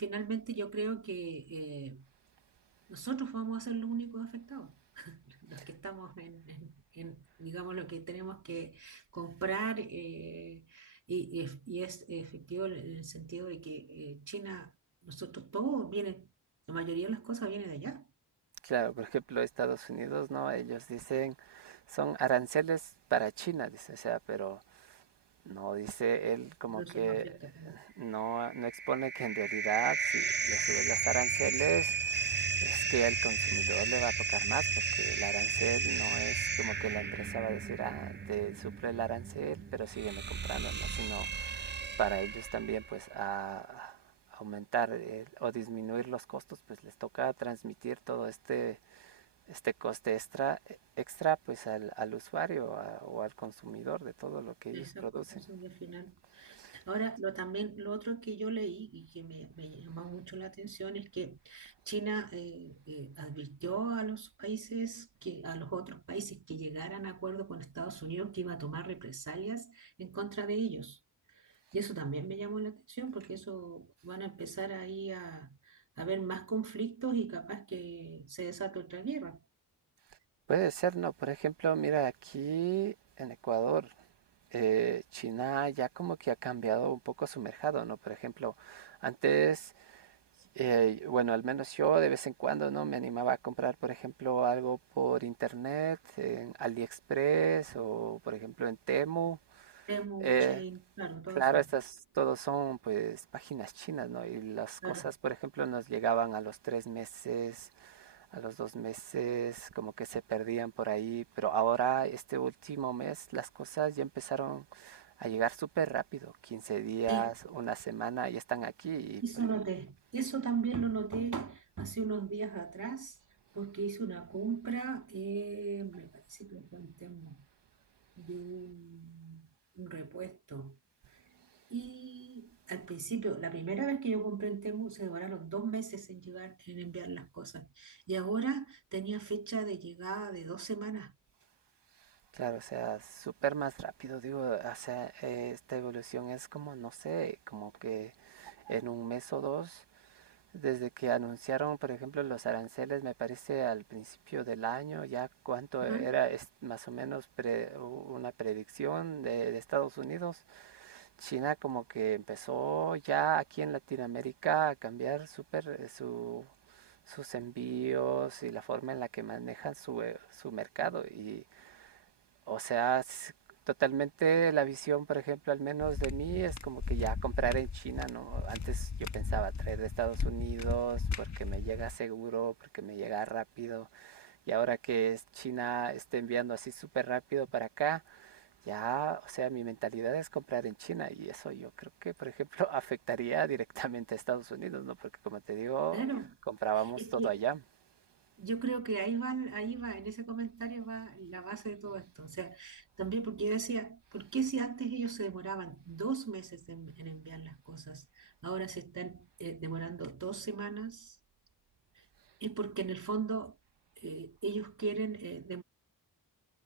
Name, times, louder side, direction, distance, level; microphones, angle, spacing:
voice 1, 0.0-2.1 2.9-14.7 15.0-16.3 16.7-18.0 26.7-27.8 54.7-71.0 71.7-79.4 99.9-101.7 104.8-105.1 117.1-117.3 119.2-123.2 123.5-127.5 128.2-130.8 131.7-141.1 155.8-156.1 195.9-196.3 197.0-197.3 198.4-211.2 212.4-213.6 214.0-215.6, right 5 dB, 50° right, 2.4 m, -38 dB
voice 2, 18.6-25.0 25.5-27.4 27.7-44.0 44.3-46.4 46.8-49.2 49.5-55.4 56.5-56.8 80.5-83.9 84.5-90.1 90.6-99.9 100.2-100.6 101.3-119.2 142.3-149.8 150.1-172.0 172.5-173.3 173.7-196.0 196.5-197.6, right 9 dB, 85° right, 1.0 m, -34 dB
sound 1, 28.3-42.9, right 6 dB, 25° right, 0.5 m, -34 dB
sound 2, 175.8-182.0, left 5 dB, 45° left, 1.3 m, -36 dB
wide cardioid pair, 100°, 40 cm